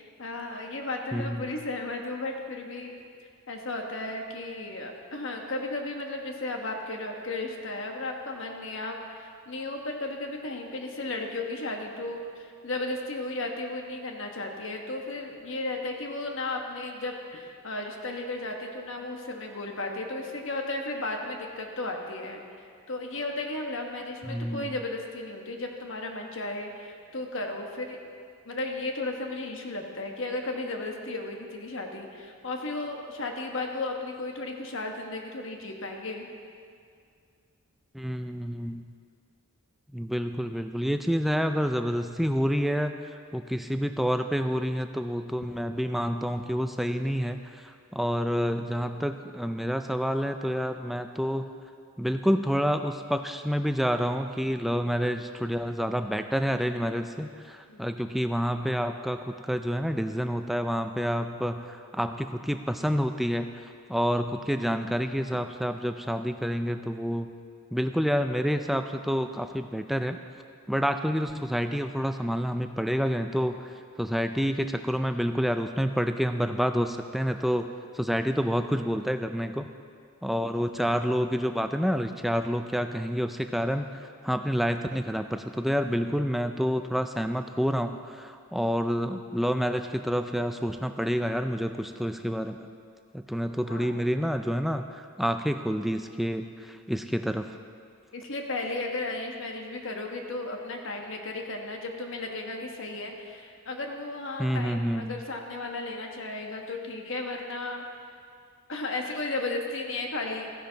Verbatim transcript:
हाँ, ये बात तो मैं हम्म। पूरी सहमत हूँ, बट फिर भी ऐसा होता है कि हाँ, कभी कभी मतलब जैसे अब आप कह रहे हो आपका रिश्ता है, अगर आपका मन नहीं है, आप नहीं हो, पर कभी कभी कहीं पे जैसे लड़कियों की शादी तो जबरदस्ती हो जाती है, वो नहीं करना चाहती है, तो फिर ये रहता है कि वो ना अपने जब अ, रिश्ता लेकर जाती है तो ना वो उस समय बोल पाती है, तो इससे क्या होता है फिर बाद में दिक्कत तो आती है। तो ये होता है कि हम लव मैरिज में तो कोई हम्म। जबरदस्ती नहीं होती, जब तुम्हारा मन चाहे तो करो। फिर मतलब ये थोड़ा सा मुझे इशू लगता है कि अगर कभी ज़बरदस्ती हो गई किसी की शादी, और फिर वो शादी के बाद वो अपनी कोई थोड़ी खुशहाल जिंदगी थोड़ी जी पाएंगे। हम्म। हम्म। बिल्कुल बिल्कुल, ये चीज है। अगर जबरदस्ती हो रही है, वो किसी भी तौर पे हो रही है, तो वो तो मैं भी मानता हूँ कि वो सही नहीं है। और जहाँ तक मेरा सवाल है, तो यार मैं तो बिल्कुल थोड़ा उस पक्ष में भी जा रहा हूँ कि लव मैरिज थोड़ा ज़्यादा बेटर है अरेंज मैरिज से। अ, क्योंकि वहाँ पे आपका खुद का जो है ना डिसीजन होता है, वहाँ पे आप आपकी खुद की पसंद होती है, और खुद के जानकारी के हिसाब से आप जब शादी करेंगे तो वो बिल्कुल यार मेरे हिसाब से तो काफ़ी बेटर है। बट आजकल की जो सोसाइटी है, वो थोड़ा संभालना हमें पड़ेगा, क्या है तो सोसाइटी के चक्करों में बिल्कुल यार उसमें पढ़ के हम बर्बाद हो सकते हैं ना। तो सोसाइटी तो बहुत कुछ बोलता है करने को, और वो चार लोगों की जो बात है ना, चार लोग क्या कहेंगे, उसके कारण हम अपनी लाइफ तक नहीं खराब कर सकते। तो यार बिल्कुल मैं तो थोड़ा सहमत हो रहा हूँ, और लव मैरिज की तरफ यार सोचना पड़ेगा यार मुझे कुछ तो इसके बारे में। तूने तो थोड़ी मेरी ना जो है ना आंखें खोल दी इसके इसके तरफ। इसलिए पहले अगर अरेंज मैरिज भी करोगे तो अपना टाइम लेकर ही करना, जब तुम्हें लगेगा कि सही है। अगर वो हाँ हम्म। हम्म। टाइम अगर हम्म। सामने वाला लेना चाहेगा तो ठीक है, वरना ऐसी कोई ज़बरदस्ती नहीं है खाली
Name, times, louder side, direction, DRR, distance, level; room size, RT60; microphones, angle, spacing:
voice 1, 0.0-3.0 3.5-22.4 22.9-28.0 28.4-36.3 57.7-58.0 93.7-94.0 98.1-107.8 108.7-110.5, left 2 dB, 55° left, 2 dB, 1.2 m, -34 dB
voice 2, 1.1-1.5 24.3-24.7 37.9-38.9 39.9-42.9 43.3-51.5 52.0-63.5 63.9-67.3 67.7-70.2 70.7-79.7 80.2-83.9 84.2-92.6 93.1-97.6 104.4-105.2, equal, ahead, 7 dB, 0.3 m, -28 dB
14.5 x 10.0 x 4.0 m, 2.2 s
head